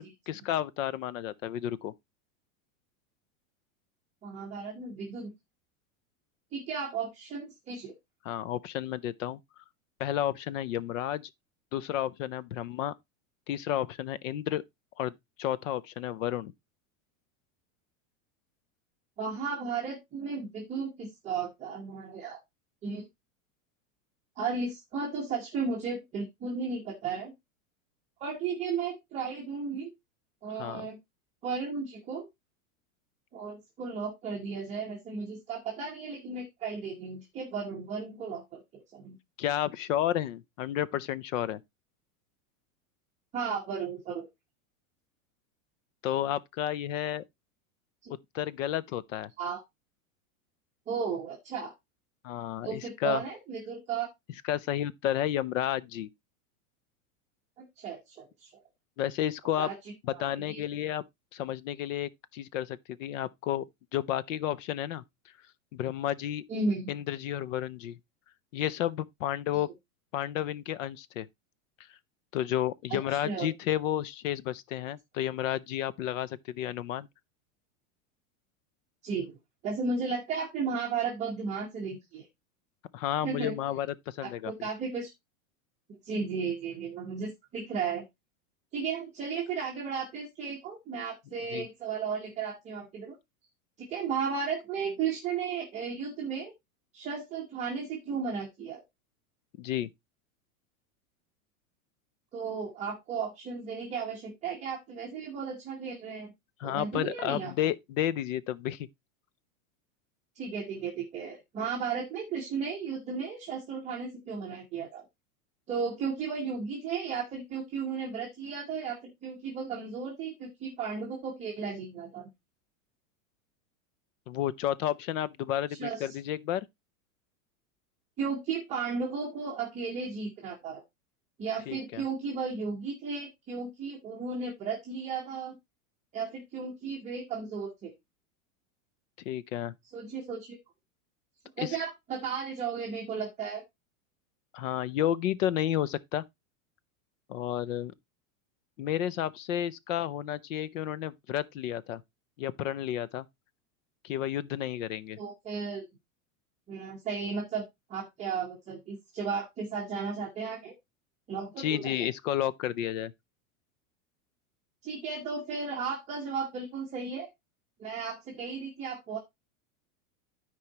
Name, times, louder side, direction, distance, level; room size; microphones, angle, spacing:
voice 1, 0.0-1.9 8.2-9.4 10.0-11.3 11.7-12.9 13.5-14.6 15.0-16.5 30.6-30.9 39.4-41.6 46.0-47.2 48.1-49.3 52.2-53.2 54.4-56.1 59.0-59.7 60.0-61.0 61.3-63.6 63.9-65.0 65.7-66.4 66.9-68.0 68.5-69.7 70.1-71.3 72.3-77.1 82.9-84.5 91.5-91.7 99.6-99.9 106.6-108.9 124.3-126.6 131.7-132.0 139.2-139.7 141.6-141.8 144.5-146.2 147.3-147.9 148.8-152.0 152.4-153.3 154.0-155.2 161.6-163.1, left 11 dB, 60° left, 0.7 m, -31 dB
voice 2, 4.2-5.3 6.5-8.0 19.2-22.4 22.8-23.1 24.4-27.3 28.2-29.9 30.4-31.0 31.4-32.3 33.3-38.6 38.9-39.2 43.3-44.3 48.0-48.1 49.4-49.6 50.9-51.7 52.6-54.1 57.6-58.6 59.6-60.6 66.5-66.9 72.9-73.5 79.0-79.4 79.6-82.3 83.2-83.6 84.2-85.1 85.9-88.0 88.7-93.1 93.9-96.5 96.9-98.8 102.3-106.3 106.6-107.5 110.3-115.0 115.7-122.3 125.8-126.1 128.2-130.8 131.4-135.6 136.1-137.9 139.9-140.6 141.6-143.6 155.2-155.8 156.7-160.7 161.3-162.0 164.8-167.3 167.8-169.2, right 5 dB, 15° right, 1.1 m, -34 dB
13.0 x 4.7 x 2.9 m
supercardioid pair, 175°, 43 cm